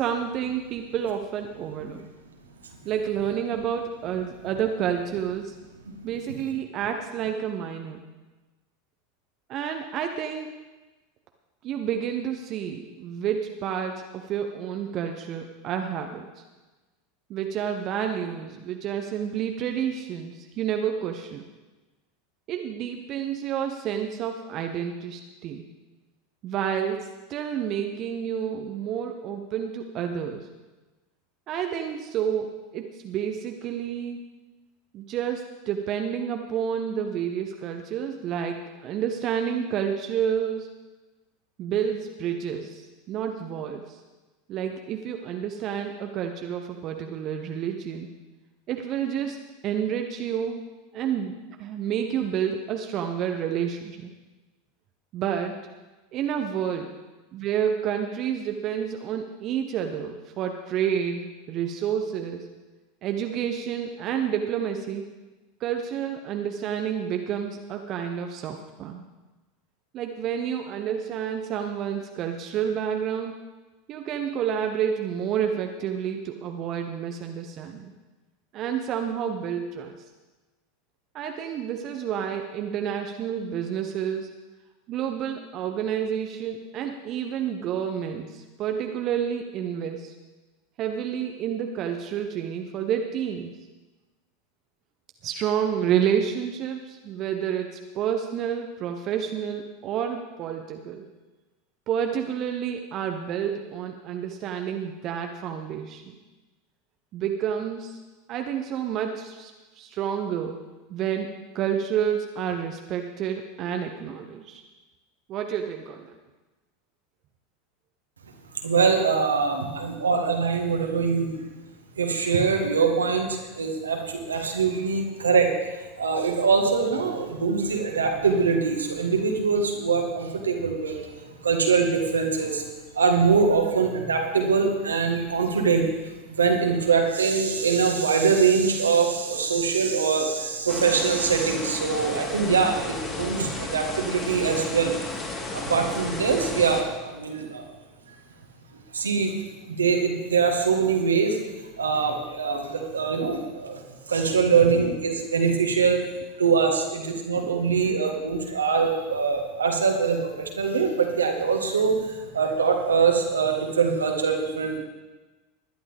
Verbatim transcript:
something people often overlook. Like learning about uh, other cultures basically acts like a minor. And I think you begin to see which parts of your own culture are habits, which are values, which are simply traditions you never question. It deepens your sense of identity while still making you more open to others. I think so. It's basically just depending upon the various cultures, like understanding cultures builds bridges, not walls. Like if you understand a culture of a particular religion, it will just enrich you and make you build a stronger relationship. But in a world where countries depends on each other for trade, resources, education and diplomacy, cultural understanding becomes a kind of soft power. Like when you understand someone's cultural background, you can collaborate more effectively to avoid misunderstanding and somehow build trust. I think this is why international businesses, global organizations, and even governments particularly invest heavily in the cultural training for their teams. Strong relationships, whether it's personal, professional, or political, particularly are built on understanding that foundation becomes, I think, so much stronger when cultures are respected and acknowledged. What do you think on that? Well, uh, I'm all aligned whatever you you've shared. Your point is abso- absolutely correct. Uh, it also, you know, boosts the adaptability. So individuals who are comfortable with cultural differences are more often adaptable and confident when interacting in a wider range of social or professional settings. So I think, yeah, it boosts adaptability as well. Apart from this, yeah, I mean, uh, see, there, there are so many ways uh, uh, the, uh, you know, uh, cultural learning is beneficial to us. It is not only uh, boost our uh, ourselves in a professional way, but yeah, it also uh, taught us uh, different culture, different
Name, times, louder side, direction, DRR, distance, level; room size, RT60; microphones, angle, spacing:
voice 1, 0.0-2.1 2.8-5.6 6.0-8.1 9.5-10.5 11.6-16.4 17.3-21.4 22.5-25.7 26.4-30.5 31.5-34.2 34.9-40.7 41.6-44.0 44.5-48.1 48.7-50.6 50.9-51.3 51.6-54.1 55.1-55.7 56.1-57.0 57.3-62.5 63.0-65.0 65.6-69.0 69.9-73.4 73.9-77.9 78.5-80.0 81.1-84.3 84.9-90.1 90.8-93.6 95.2-101.0 101.9-106.2 107.1-108.0 108.3-114.6 115.3-116.1 157.4-157.7, right 8 dB, 40° right, 5 dB, 0.9 m, -29 dB
voice 2, 118.6-121.4 122.0-131.1 131.4-132.6 132.9-135.8 136.3-144.9 145.5-147.6 148.9-149.3 149.7-151.4 151.8-153.8 154.1-156.0 156.4-164.8, right 5 dB, 75° right, 3 dB, 1.9 m, -23 dB
sound 1, 140.7-146.8, left 2 dB, 20° left, 3.0 m, -34 dB
20.5 x 11.0 x 3.6 m, 1.2 s
figure-of-eight pair, 80°, 0 cm